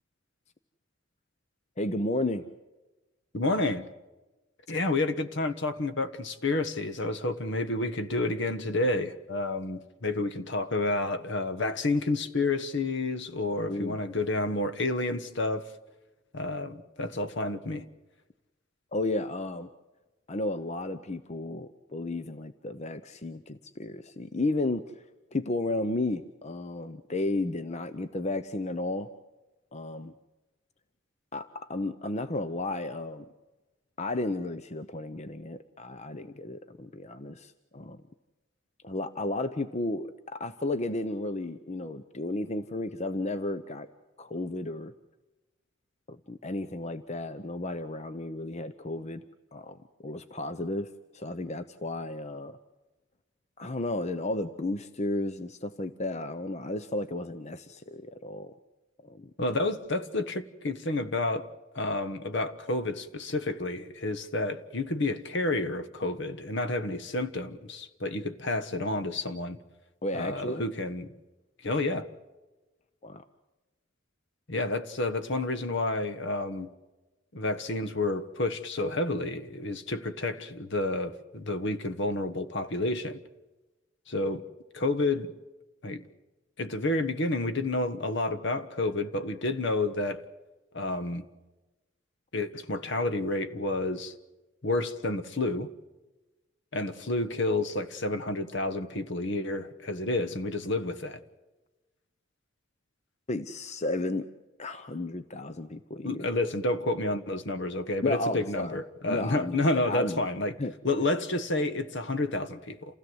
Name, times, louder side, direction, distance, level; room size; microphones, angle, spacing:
voice 1, 1.8-2.4 13.7-14.0 18.9-19.7 20.3-24.8 25.3-29.1 29.7-30.1 31.3-33.3 34.0-38.0 38.8-43.9 44.2-44.9 46.1-49.2 49.5-52.6 53.6-58.5 59.0-59.3 70.0-70.6 73.0-73.2 103.3-104.3 104.6-106.3 108.0-108.8 109.1-110.2 110.6-110.7, left 2 dB, 35° left, 0.7 m, -33 dB
voice 2, 3.3-3.8 4.7-15.7 16.3-17.9 59.4-61.5 61.7-69.6 70.1-71.1 71.6-72.1 74.5-76.7 77.3-83.2 84.1-84.4 84.7-85.3 85.8-86.0 86.6-90.2 90.7-91.2 92.3-94.1 94.6-95.7 96.7-101.2 106.0-110.5 110.8-112.9, left 2 dB, 60° left, 1.3 m, -30 dB
28.0 x 16.5 x 7.9 m
head